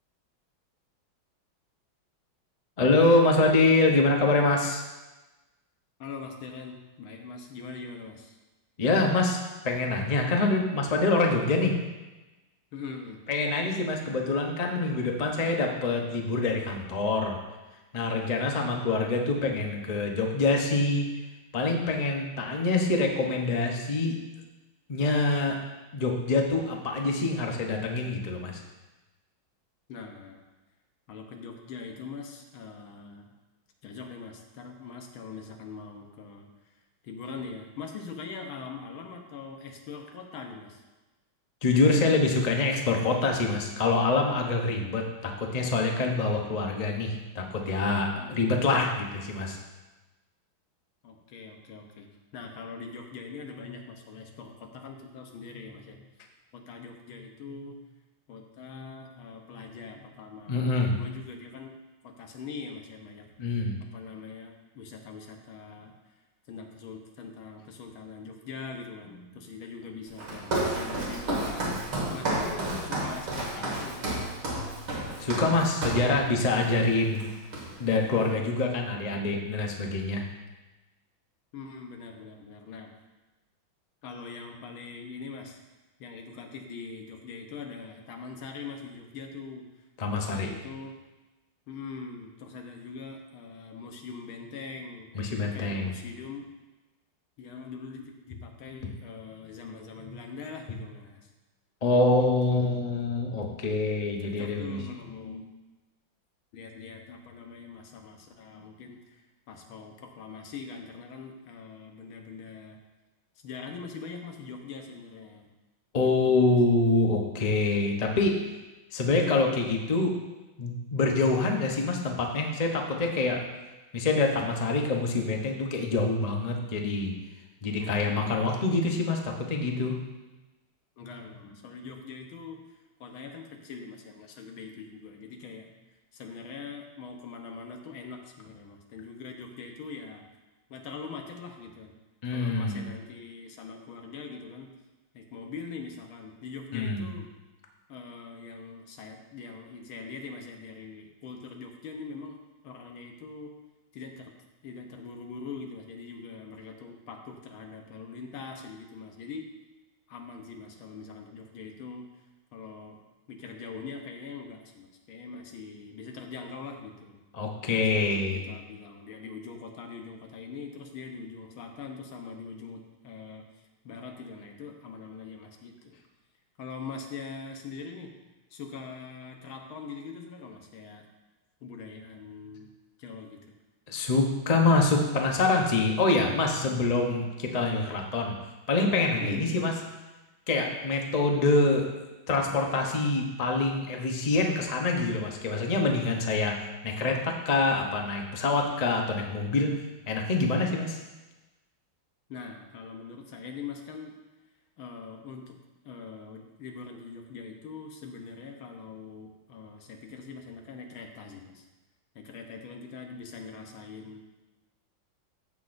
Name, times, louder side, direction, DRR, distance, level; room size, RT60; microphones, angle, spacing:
voice 1, 2.8-4.8 8.8-9.4 9.6-11.8 13.3-17.4 17.9-21.1 21.5-24.2 24.9-25.6 25.9-28.6 41.6-49.6 60.5-61.0 63.4-63.8 75.2-77.3 77.8-80.2 90.0-90.5 95.1-95.9 101.8-104.8 115.9-118.3 118.9-120.1 120.6-123.4 123.9-127.1 127.6-130.0 142.2-142.8 146.7-147.1 167.3-168.5 183.9-188.3 188.7-189.7 190.5-191.9 192.3-196.5 196.8-199.7 200.1-201.0, left 3 dB, 55° left, 2 dB, 0.4 m, -25 dB
voice 2, 6.0-8.4 12.7-13.2 18.3-18.6 29.9-30.4 31.1-33.3 33.8-36.5 37.0-40.8 48.1-48.6 51.0-52.1 52.3-56.1 56.5-57.8 58.3-61.7 62.0-63.3 63.8-66.1 66.5-71.6 72.1-74.3 81.5-82.9 84.0-85.6 86.0-89.7 90.1-91.0 91.7-96.5 97.4-101.3 102.2-103.0 104.2-105.5 106.5-112.8 113.4-115.5 116.0-116.5 127.8-128.1 131.0-135.7 136.1-140.3 140.7-141.9 142.3-144.7 145.1-147.3 147.9-152.4 152.6-153.5 153.9-154.3 154.6-159.5 160.1-162.1 162.5-163.0 163.3-167.2 167.8-173.4 173.8-176.0 176.6-178.1 178.5-181.1 181.6-182.7 183.0-183.4 189.2-189.6 202.3-204.2 204.8-205.6 205.9-211.7 212.2-214.2, left 5 dB, 85° left, 3 dB, 1.8 m, -42 dB
Walk footsteps, 70.2-76.1 76.6-76.9 77.2-78.0, right 1 dB, 80° right, 2.6 m, -31 dB
14.5 x 6.1 x 2.6 m, 1.1 s
omnidirectional pair, 2.2 m